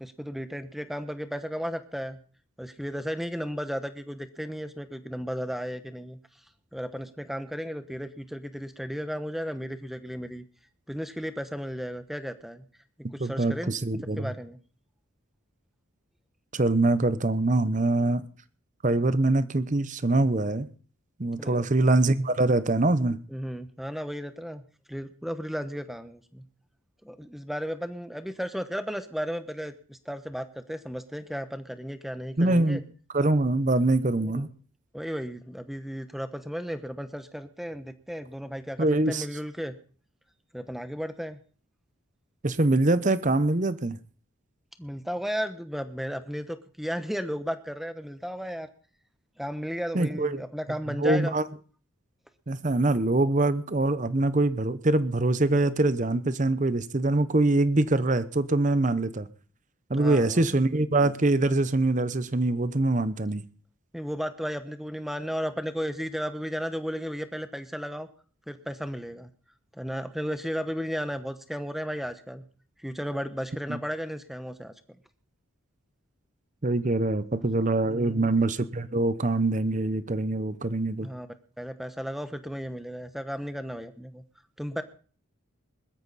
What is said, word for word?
इस पे तो डेटा एंट्री का काम करके पैसा कमा सकता है। और इसके लिए तो ऐसा नहीं है कि नंबर ज़्यादा की कोई दिखते नहीं है इसमें, क्योंकि नंबर ज़्यादा आए है कि नहीं है। अगर अपन इसमें काम करेंगे तो तेरे फ्यूचर की तेरी स्टडी का काम हो जाएगा, मेरे फ्यूचर के लिए मेरी बिजनेस के लिए पैसा मिल जाएगा। क्या कहता है, ये कुछ तो सर्च बात करें तो इन सही सब कह के रहा हूँ। बारे में। चल मैं करता हूँ ना, मैं फाइवर मैंने क्योंकि सुना हुआ है, वो थोड़ा हम्म फ्रीलांसिंग वाला रहता है ना उसमें। हम्म, हाँ ना, वही रहता है ना, फ्री, पूरा फ्रीलांसिंग का काम है उसमें। तो इस बारे में अपन अभी सर्च मत कर, अपन इस बारे में पहले विस्तार से बात करते हैं, समझते हैं क्या अपन करेंगे क्या नहीं नहीं, करेंगे। करूँगा बाद में ही करूँगा। हम्म, वही वही, अभी थोड़ा अपन समझ लें, फिर अपन सर्च करते हैं, देखते हैं दोनों भाई क्या कर तो सकते हैं इस मिलजुल के, फिर अपन आगे बढ़ते हैं। इसमें मिल जाता है, काम मिल जाता है। मिलता होगा यार, अब मैंने अपने तो किया नहीं है, लोग बाग कर रहे हैं तो मिलता होगा यार। काम मिल गया तो नहीं कोई, कोई अपना काम बन लोग जाएगा। बाग, ऐसा है ना, लोग बाग और अपना कोई भरो, तेरे भरोसे का या तेरे जान पहचान कोई रिश्तेदार में कोई एक भी कर रहा है तो तो मैं मान लेता। अभी कोई ऐसी हाँ, सुनी हुई बात कि इधर से सुनी उधर से सुनी, वो तो मैं मानता नहीं। नहीं वो बात तो भाई अपने को भी नहीं मानना, और अपने को ऐसी जगह पे भी जाना जो बोलेंगे भैया पहले पैसा लगाओ फिर पैसा मिलेगा। तो ना, अपने को ऐसी जगह पे भी नहीं जाना है, बहुत स्कैम हो रहे हैं भाई आजकल। फ्यूचर में बच बच के रहना पड़ेगा इन स्कैमों से आजकल। सही कह रहा है, पता चला एक हम्म, मेंबरशिप ले लो, काम देंगे, ये करेंगे वो करेंगे तो। हाँ भाई, पहले पैसा लगाओ फिर तुम्हें ये मिलेगा, ऐसा काम नहीं करना भाई अपने को। तुम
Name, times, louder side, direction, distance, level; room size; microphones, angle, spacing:
voice 1, 0.0-2.2 2.6-6.2 6.7-10.4 10.9-12.6 13.1-13.8 14.2-14.6 21.4-21.7 23.3-24.6 24.9-26.4 27.0-32.8 34.2-34.5 34.9-39.7 40.5-41.4 44.8-48.7 49.4-51.3 59.9-60.5 63.9-68.1 68.5-69.3 69.7-72.4 72.8-74.7 77.8-78.3 80.9-81.3 81.6-84.2 84.6-84.8, equal, ahead, 1.0 m, -34 dB
voice 2, 13.2-14.3 16.5-18.2 18.8-20.7 21.2-23.2 32.4-32.8 33.1-34.5 38.8-39.2 42.4-44.0 49.9-50.4 50.9-51.4 52.5-59.3 59.9-63.4 73.7-73.8 76.6-81.1, right 2 dB, 35° right, 0.8 m, -24 dB
20.5 x 13.0 x 4.1 m
head